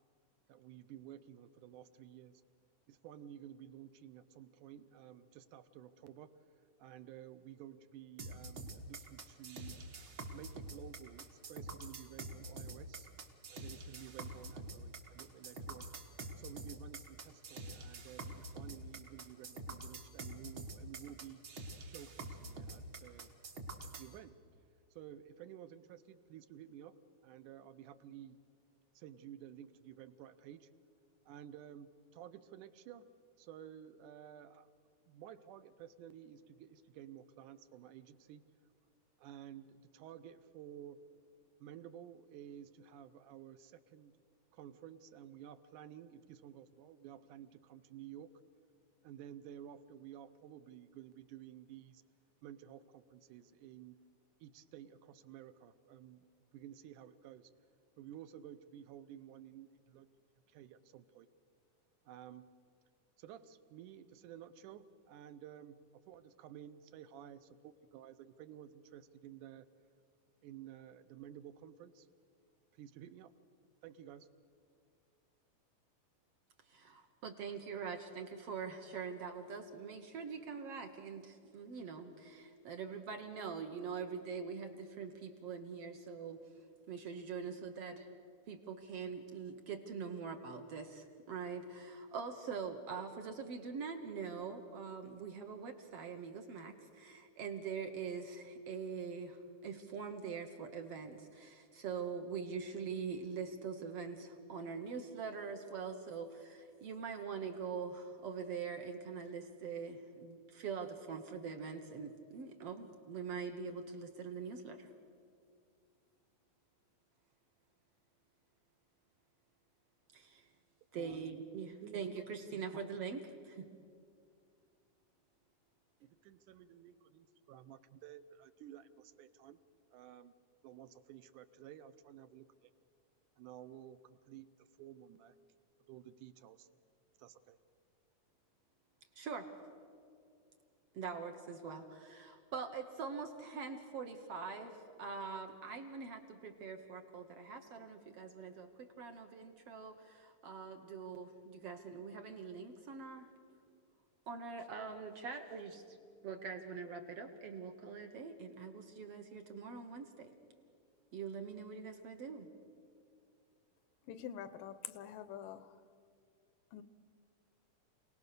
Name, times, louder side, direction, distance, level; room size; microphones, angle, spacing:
voice 1, 0.5-2.4 2.9-6.4 6.8-9.8 10.3-13.1 13.5-15.9 16.4-21.4 21.8-23.3 23.8-24.4 24.9-26.9 27.2-28.4 28.9-30.7 31.3-33.1 33.4-34.7 35.1-38.5 39.2-41.0 41.6-44.1 44.5-48.3 49.0-52.0 52.4-54.0 54.4-56.3 56.5-57.5 58.0-60.1 60.5-61.3 62.1-62.5 63.2-65.8 66.1-69.7 70.4-72.1 72.7-73.3 73.8-74.3 121.0-121.4 121.7-122.1 122.5-122.7 126.0-129.6 129.9-130.3 130.6-132.7 133.4-135.4 135.9-136.7 137.2-137.6, right 10 dB, 80° right, 2.2 m, -53 dB
sound 1, 8.2-24.1, right 2 dB, 45° right, 1.7 m, -46 dB
voice 2, 76.7-86.4 86.9-88.1 88.5-114.9 120.1-120.5 120.9-123.7 139.2-139.5 140.9-153.3 154.3-156.0 156.2-160.3 161.1-162.5, right 5 dB, 65° right, 1.7 m, -44 dB
voice 3, 164.1-165.7 166.7-166.8, left 10 dB, 90° left, 2.5 m, -45 dB
27.5 x 18.5 x 6.7 m
omnidirectional pair, 3.7 m